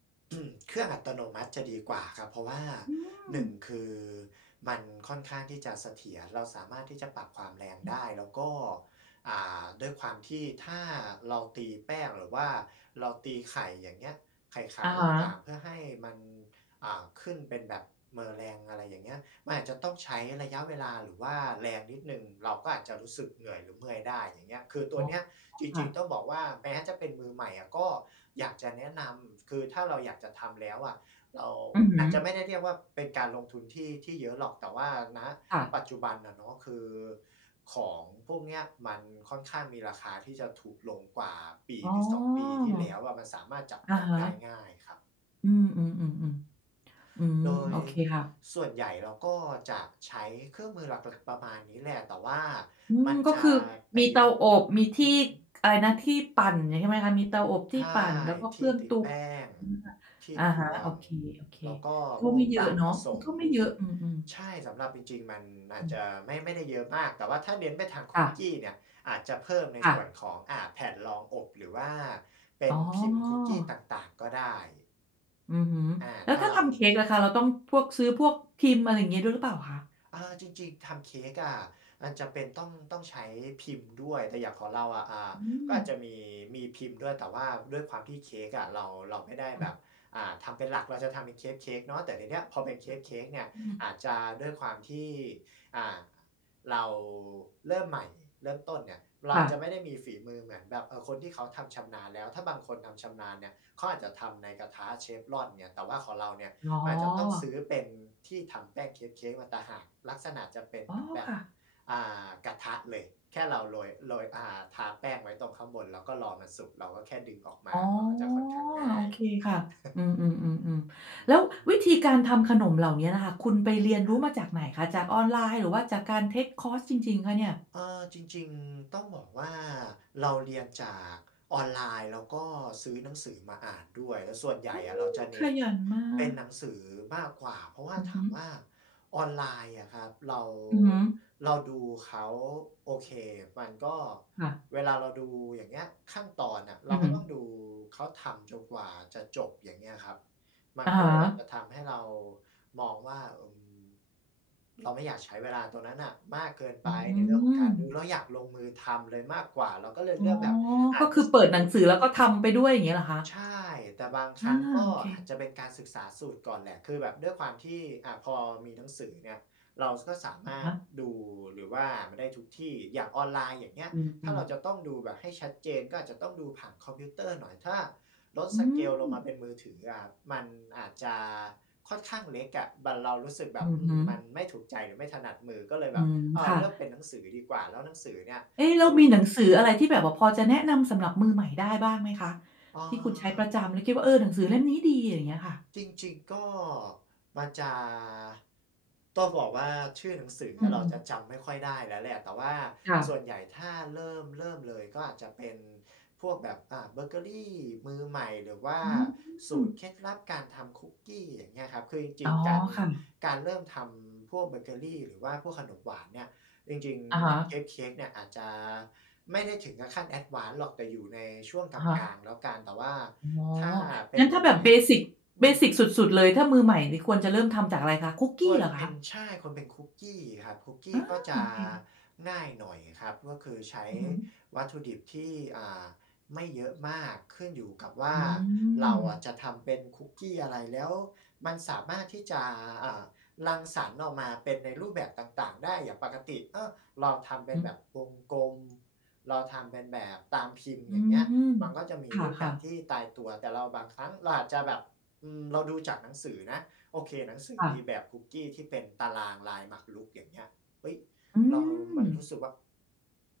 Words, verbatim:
อืมเครื่องอัตโนมัติจะดีกว่าครับเพราะว่าอืมหนึ่งคือมันค่อนข้างที่จะเสถียรเราสามารถที่จะปรับความแรงได้แล้วก็อ่าด้วยความที่ถ้าเราตีแป้งหรือว่าเราตีไข่อย่างเงี้ยไข่ขาวอะฮะต่างๆเพื่อให้มันอ่าขึ้นเป็นแบบเมอแรงอะไรอย่างเงี้ยมันอาจจะต้องใช้ระยะเวลาหรือว่าแรงนิดหนึ่งเราก็อาจจะรู้สึกเหนื่อยหรือเมื่อยได้อย่างเงี้ยคือตัวอ๋อเนี้ยจริงๆต้องค่ะบอกว่าแม้จะเป็นมือใหม่อะก็อยากจะแนะนำคือถ้าเราอยากจะทำแล้วอะเราอือฮึอาจจะไม่ได้เรียกว่าเป็นการลงทุนที่ที่เยอะหรอกแต่ว่าณค่ะปัจจุบันอะเนาะคือของพวกเนี้ยมันค่อนข้างมีราคาที่จะถูกลงกว่าปีอ๋หรือสองปีอที่แล้วอะมันสามารถจับอะฮะต้องได้ง่ายครับ อืมๆๆๆอืมโดยโอเคค่ะส่วนใหญ่เราก็จะใช้เครื่องมือหลักๆประมาณนี้แหละแต่ว่าอืมันจะมก็คือไปมีเตาอบมีที่อือฮึอะไรนะที่ปั่นอย่างงี้ใช่ไหมคะมีเตาอบที่ใช่ปั่นแล้วก็เคที่รื่องตวงตีแป้งอาที่อะฮะตวงโอเคแล้วก็ๆก็ไม่เยอะพวกต่างผเนาะสมก็ไม่เยอะอืมๆใช่สำหรับจริงๆมันอาจจะอืมไม่ไม่ได้เยอะมากแต่ว่าถ้าเน้นไปทางคุกค่ะกี้เนี่ยอาจจะเพิ่มในค่ะส่วนของอ่าแผ่นรองอบหรือว่าเป็อ๋นพิมพ์คุกอกี้ต่างๆก็ได้อือฮึอาแล้วถ้าเรา ถ้าทำเค้กล่ะคะเราต้องพวกซื้อพวกพิมพ์อะไรอย่างงี้ด้วยหรือเปล่าคะอาจริงๆทำเค้กอะมันจำเป็นต้องต้องใช้พิมพ์ด้วยแต่อย่างของเราอะอ่าอืมก็อาจจะมีมีพิมพ์ด้วยแต่ว่าด้วยความที่เค้กอะเราเราไม่ได้แบบค่ะอ่าทำเป็นหลักเราจะทำเป็นเค้กเค้กเนาะแต่ทีเนี้ยพอเป็นเค้กเค้กเนี่ยอืมอาจจะด้วยความที่อ่าเราเริ่มใหม่เริ่มต้นเนี่ยเราค่ะจะไม่ได้มีฝีมือเหมือนแบบเอ่อคนที่เขาทำชำนาญแล้วถ้าบางคนทำชำนาญเนี่ยเขาอาจจะทำในกระทะเชฟรอนเนี่ยแต่ว่าของเราเนี่ย อ๋อมันอาจจะต้องซื้อเป็นที่ทำแป้งเค้กเค้กมาต่างหากลักษณะจะเป็นอ๋อเหมือนแบบค่ะอ่ากระทะเลยแค่เราโรยโรยอ่าทาแป้งไว้ตรงข้างบนแล้วก็รอมันสุกเราก็แค่ดึงออกมาอ๋อมันก็จะค่อนข้างง่ายโอเคค่ะอืมๆๆๆแล้ววิธีการทำขนมเหล่าเนี้ยน่ะค่ะคุณไปเรียนรู้มาจากไหนคะจากออนไลน์หรือว่าจากการเทกคอร์สจริงๆคะเนี่ยเออจริงๆต้องบอกว่าเราเรียนจากออนไลน์แล้วก็ซื้อหนังสือมาอ่านด้วยแล้วส่วนใหญ่อะเราจะขเน้นยันมากเป็นหนังสือมากกว่าเพราะว่าอือฮึถามว่าออนไลน์อะครับเราอือฮึเราดูเขาโอเคมันก็ค่ะเวลาเราดูอย่างเงี้ยขั้นตอนน่ะเราอือฮึก็ต้องดูเขาทำจนกว่าจะจบอย่างเงี้ยครับมันอะฮะก็เลยอาจจะทำให้เรามองว่าอืม เราไม่อยากใช้เวลาตรงนั้นน่ะมากเกินอืไปในเรื่องของการดูเรามอยากลงมือทำเลยมากกว่าเราก็เลยอ๋อเลือกแบบอ่านหนังสือก็คือเปิดหนังสือแล้วก็ทำไปด้วยอย่างงี้เหรอคะใช่แต่บางคอารั้งก็โอเคอาจจะเป็นการศึกษาสูตรก่อนแหละคือแบบด้วยความที่อ่าพอมีหนังสือเนี่ยเราก็สามารถอะฮะดูหรือว่าอ่านมาได้ทุกที่อย่างออนไลน์อย่างเงี้ยอืถ้าเราจะมๆต้องดูแบบให้ชัดเจนก็อาจจะต้องดูผ่านคอมพิวเตอร์หน่อยถ้าลดอืสเกลลงมมาเป็นมือถืออะมันอาจจะค่อนข้างเล็กอะบันเรารู้สึกแบบอืมอือฮึมันไม่ถูกใจหรือไม่ถนัดมือก็เลยแบบ อืมเออค่ะ เลือกเป็นหนังสือดีกว่าแล้วหนังสือเนี่ยเอ๊ะแล้วมีหนังสืออะไรที่แบบว่าพอจะแนะนำสำหรับมือใหม่ได้บ้างไหมคะเที่คุณใช้ประออจำแล้วคิดว่าเออหนังสือเล่มนี้ดีอย่างเงี้ยค่ะจริงๆก็มันจะต้องบอกว่าชื่อหนังสืออือะเราจะมจำไม่ค่อยได้แล้วแหละแต่ว่าค่ะส่วนใหญ่ถ้าเริ่มเริ่มเลยก็อาจจะเป็นพวกแบบอ่าเบเกอรีมือใหม่หรือว่าอืมสูตรเคล็ดลับการทำคุกกี้อย่างเงี้ยครับคือจริอ๋องๆการค่ะการเริ่มทำพวกเบเกอรีหรือว่าพวกขนมหวานเนี่ย จริงอะฮะๆเค้กเค้กเนี่ยอาจจะไม่ได้ถึงกับขั้นแอดวานซ์หรอกแต่อยู่ในช่วงกอะฮะลางๆแล้วกันแต่ว่าอ๋อถ้าเป็นงั้นถ้าแบบมือใหม่เบสิกเบสิกอืมสุดๆเลยถ้ามือใหม่นี่ควรจะเริ่มทำจากอะไรคะคุกกี้เหรอคะควรเป็นใช่ควรเป็นคุกกี้ครับคุกกี้อาก็จะโอเคง่ายหน่อยครับก็คือใช้อือฮึวัตถุดิบที่อ่าไม่เยอะมากขึ้นอยู่กับว่าอืเรามอะจะทำเป็นคุกกี้อะไรแล้วมันสามารถที่จะอ่ารังสรรค์ออกมาเป็นในรูปแบบต่างๆได้อย่างปกติเออเราทำเป็อือนแบบวงกลมเราทำเป็นแบบตามพิมพ์อือย่างเงี้ยมมันก็จะมีรูปแบค่ะๆบที่ตายตัวแต่เราบางครั้งเราอาจจะแบบอืมเราดูจากหนังสือนะ โอเคหนังสือค่ะมีแบบคุกกี้ที่เป็นตารางลายหมากรุกอย่างเงี้ยเฮ้ยอืเรามมันรู้สึกว่า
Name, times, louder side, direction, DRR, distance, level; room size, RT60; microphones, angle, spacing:
voice 1, 0.3-14.2 14.5-16.5 16.8-17.8 18.1-44.9 47.1-48.0 48.4-54.3 57.7-59.6 60.2-61.1 61.6-63.5 64.3-74.8 76.0-76.7 80.1-96.0 96.6-99.0 99.2-103.5 103.8-111.3 111.9-113.0 113.3-119.2 121.2-121.3 124.1-124.2 127.7-131.2 131.5-135.4 136.2-141.0 141.4-144.2 144.7-150.1 150.8-152.3 152.7-153.9 154.8-161.7 163.2-169.4 169.8-177.9 178.3-181.5 181.8-186.0 186.3-188.4 188.8-189.1 192.7-193.4 195.7-196.9 197.3-198.4 199.1-209.1 209.4-210.7 211.1-212.8 213.2-223.1 223.5-224.7 225.4-225.6 228.4-230.6 230.8-235.9 236.3-238.4 238.7-241.1 241.4-243.1 243.4-246.7 247.0-248.8 249.2-251.3 251.6-254.8 255.2-258.0 258.3-260.5 260.8-261.0 261.5-262.5, right 5 dB, 35° right, 3 dB, 0.8 m, -37 dB
voice 2, 2.9-3.5 14.8-15.3 25.0-25.1 25.7-25.9 31.7-32.1 35.5-35.7 41.8-42.9 43.9-44.3 45.4-46.4 47.2-48.3 52.9-53.6 53.9-55.3 55.6-58.4 58.6-59.0 59.6-59.8 60.4-61.3 61.6-61.8 62.2-63.0 63.3-64.2 65.8-65.9 68.1-68.3 69.8-70.0 72.7-73.7 75.5-76.0 76.3-79.8 85.4-85.8 93.6-93.8 99.3-99.5 106.6-107.4 110.9-111.4 117.7-119.6 119.9-127.6 134.9-136.3 138.0-138.3 140.7-141.1 144.4-144.5 146.9-147.2 150.9-151.3 156.9-157.9 160.2-163.2 164.4-165.2 170.6-170.7 173.9-174.4 178.5-179.2 183.6-184.1 186.0-186.6 188.6-192.4 193.0-195.6 200.6-200.9 202.9-203.1 208.8-209.1 209.5-209.7 212.2-212.9 217.1-217.5 221.8-222.0 223.2-223.9 224.2-225.0 225.4-228.9 230.9-231.7 233.9-234.2 238.1-239.1 247.5-247.6 250.9-251.7 252.1-252.6 257.6-257.8 261.3-262.2, equal, 5° right, -1 dB, 0.3 m, -25 dB
2.6 x 2.1 x 3.5 m, 0.28 s
cardioid pair, 160°, 35 cm